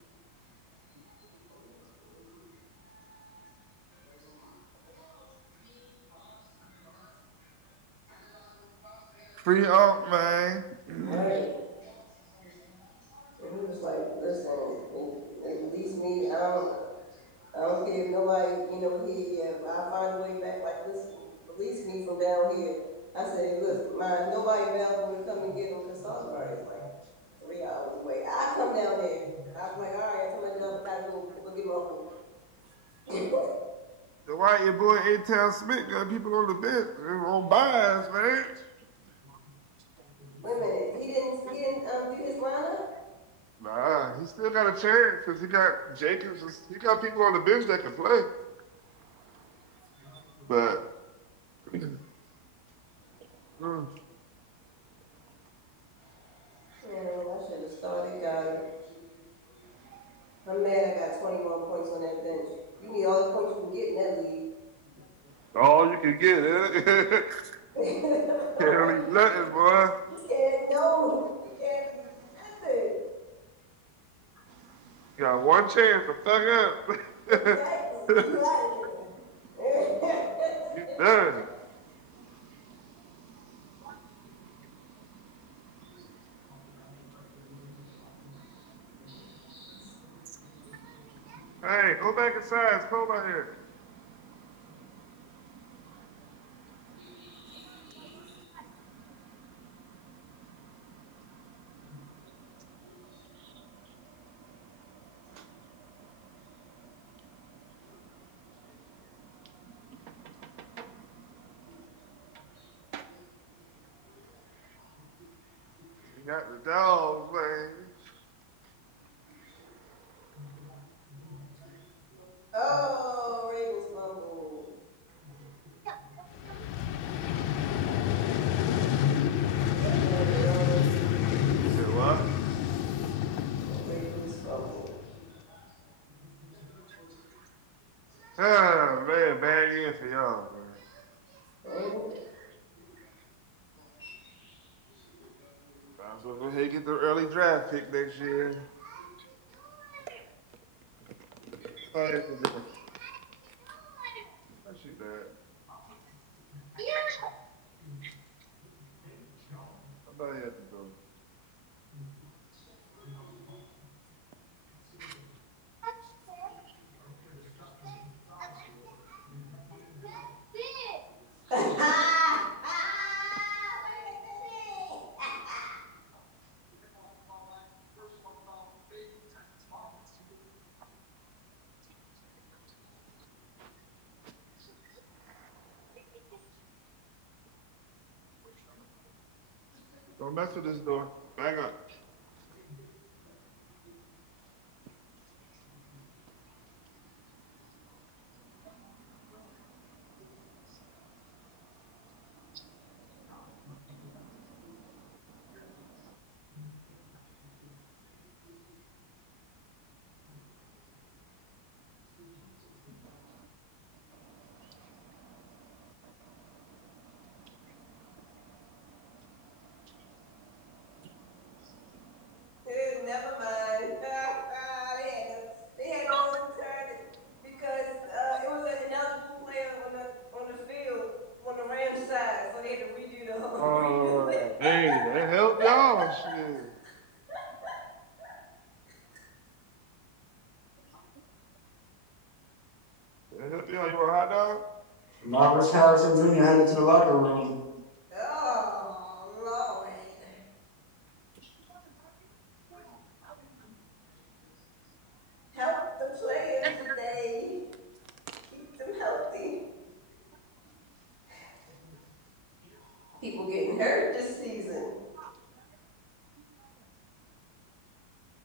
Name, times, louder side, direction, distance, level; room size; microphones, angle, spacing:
voice 1, 3.1-3.5 4.1-4.5 4.9-5.3 5.6-5.8 6.1-6.4 6.7-7.1 8.1-8.5 8.8-9.4 11.0-12.0 12.3-16.8 17.5-22.7 23.1-26.8 27.4-29.3 29.5-32.0 33.1-33.5 40.4-42.8 46.8-46.9 56.8-58.6 58.9-59.2 59.5-59.6 60.5-62.4 62.8-64.4 67.7-69.0 69.3-69.4 70.3-73.0 77.3-79.1 79.5-81.0 89.1-89.2 89.5-89.8 97.0-98.5 102.8-102.9 111.7-111.8 113.1-113.2 114.8-114.9 122.5-124.7 130.0-130.8 133.6-135.0 135.5-135.6 136.5-137.1 141.6-142.1 142.8-142.9 145.1-145.8 151.5-151.7 162.9-163.6 170.0-170.1 171.5-175.8 222.6-225.4 225.8-227.0 227.4-230.0 230.3-231.1 231.4-235.2 235.6-236.3 236.8-236.9 237.3-237.7 238.2-238.3 245.2-245.3 248.1-250.4 255.5-257.6 258.5-259.5 261.3-261.5 263.2-264.9, equal, 55° right, 4.6 m, -32 dB
voice 2, 9.4-10.6 10.9-11.3 34.3-38.5 43.6-48.3 50.5-50.8 51.7-52.0 53.6-53.9 59.9-60.0 65.5-67.4 68.6-70.0 75.2-77.6 78.1-78.4 80.8-81.5 83.8-84.0 90.9-91.0 91.3-93.5 98.5-98.6 105.4-105.5 110.8-110.9 112.9-113.0 116.3-117.9 125.9-126.0 126.5-126.6 129.7-130.1 130.3-130.5 131.6-132.3 138.4-140.8 141.7-142.2 146.0-149.1 149.8-150.2 151.6-153.2 153.7-154.2 154.7-155.3 156.8-157.3 158.0-158.1 160.2-160.9 165.0-165.1 165.8-165.9 166.3-166.5 167.8-168.0 168.4-168.7 170.0-171.0 190.2-191.1 191.4-191.7 226.1-226.3 233.6-236.1 236.3-236.7 243.3-244.6 256.6-257.0 258.3-258.4 265.2-265.3, right 9 dB, 85° right, 0.8 m, -26 dB
Vehicle, 126.3-135.3, left 10 dB, 85° left, 1.4 m, -28 dB
voice 3, 169.3-169.8 177.3-177.6 178.0-178.1 178.5-178.6 178.9-179.0 179.7-179.8 206.6-206.7 245.2-247.5, equal, 10° right, 3.9 m, -24 dB
20.5 x 7.1 x 3.8 m
omnidirectional pair, 2.2 m